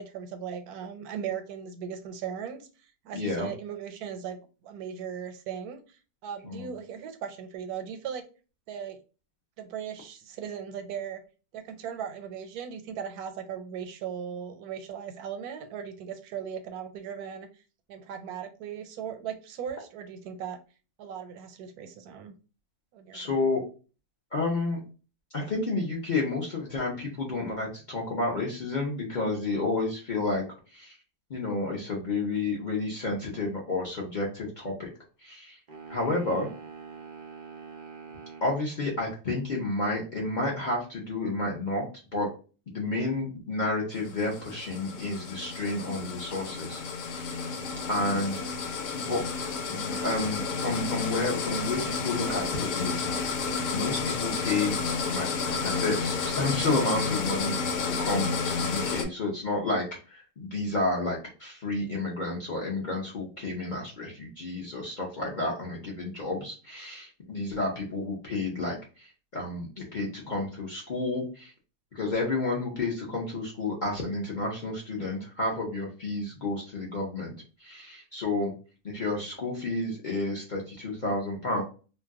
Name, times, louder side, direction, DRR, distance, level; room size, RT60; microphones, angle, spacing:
voice 1, 0.0-2.7 3.0-5.8 6.2-8.2 8.7-9.0 9.6-11.2 11.5-17.5 17.9-20.6 21.0-22.3 22.9-23.5 47.7-47.9, right 8 dB, 85° right, 6 dB, 1.1 m, -38 dB
voice 2, 3.1-3.5 6.4-6.7 23.1-23.6 24.3-24.8 25.3-30.4 30.7-31.0 31.3-34.9 35.2-35.6 35.9-36.5 38.4-41.8 42.1-42.3 42.7-46.8 47.1-47.5 47.9-48.4 49.1-49.2 49.7-53.1 53.7-54.8 55.1-57.6 57.8-71.5 71.9-77.3 77.6-78.5 78.8-81.6, left 2 dB, 45° left, -3 dB, 0.6 m, -31 dB
sound 1, 35.7-38.5, right 6 dB, 70° right, 0.4 m, -44 dB
sound 2, 43.9-59.0, left 4 dB, 85° left, 1.1 m, -31 dB
2.6 x 2.1 x 3.4 m, 0.35 s
omnidirectional pair, 1.6 m